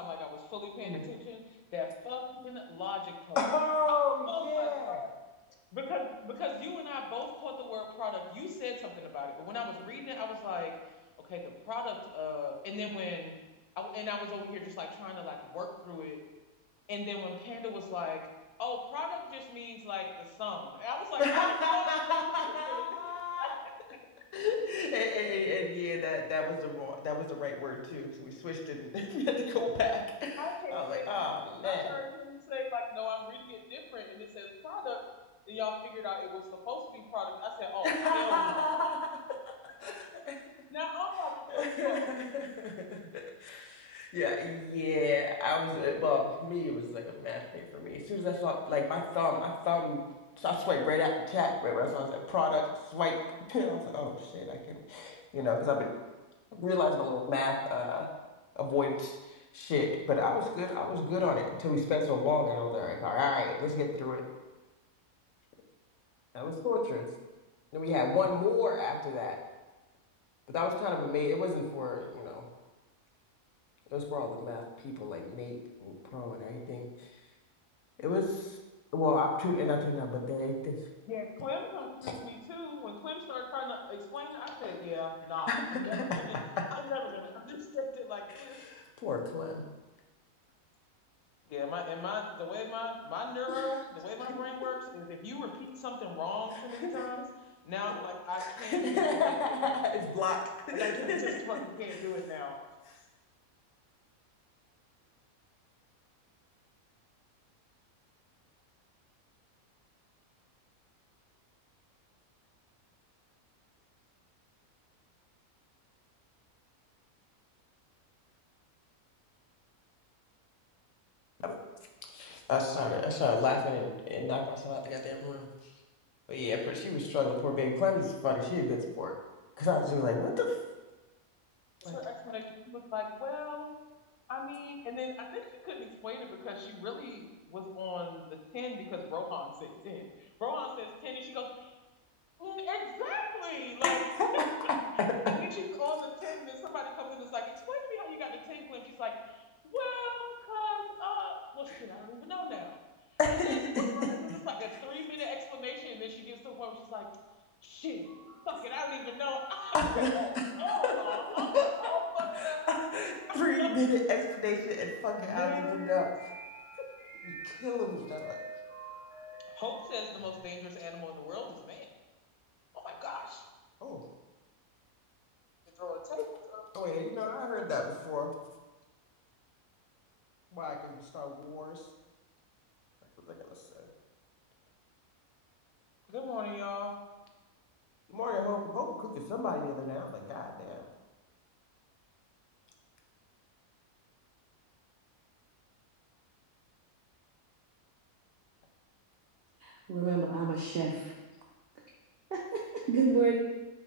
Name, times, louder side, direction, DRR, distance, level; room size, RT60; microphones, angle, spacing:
voice 1, 0.0-1.4 1.7-3.4 4.3-5.0 5.7-10.7 11.2-13.3 13.8-16.2 16.9-18.2 18.6-21.9 22.6-23.0 23.4-23.5 29.5-29.7 30.4-31.3 31.6-35.0 35.5-38.8 39.8-39.9 40.7-42.1 79.6-79.9 81.1-86.4 86.7-88.6 91.5-97.3 97.6-98.8 99.1-100.1 100.7-102.6 131.8-133.7 134.3-141.7 142.4-144.0 145.3-149.4 149.7-152.8 153.3-153.6 153.9-157.1 157.6-158.1 158.5-161.5 161.8-162.7 163.6-163.7 165.2-166.0 169.5-171.9 172.7-173.4 175.8-176.6 186.1-186.9, left 5 dB, 90° left, 4 dB, 1.1 m, -38 dB
voice 2, 3.4-5.0 21.2-23.6 24.3-31.9 37.8-39.2 39.8-40.3 41.5-50.0 50.4-53.2 53.5-54.6 54.9-55.9 56.5-58.1 58.6-64.2 66.3-67.1 67.7-69.4 70.5-72.5 73.9-77.1 78.0-78.6 78.9-80.8 85.5-86.6 88.4-89.6 93.5-93.7 96.7-97.1 98.4-100.4 100.7-101.4 121.4-121.5 122.1-125.5 126.3-129.1 129.6-130.6 131.8-132.0 143.8-144.3 145.0-145.1 151.7-151.8 153.2-153.8 159.7-160.1 160.4-160.5 160.8-161.2 161.5-161.7 162.4-166.1 167.2-168.4 173.8-174.0 176.7-178.3 180.5-181.8 183.3-183.4 183.7-183.9 188.1-190.8, left 4 dB, 70° left, 3 dB, 0.9 m, -32 dB
sound 1, 158.0-170.4, right 1 dB, 20° right, 1.2 m, -48 dB
voice 3, 199.6-201.1 202.3-202.6 202.9-203.4, right 5 dB, 70° right, -2 dB, 0.5 m, -29 dB
5.8 x 2.1 x 4.1 m, 1.1 s
omnidirectional pair, 1.5 m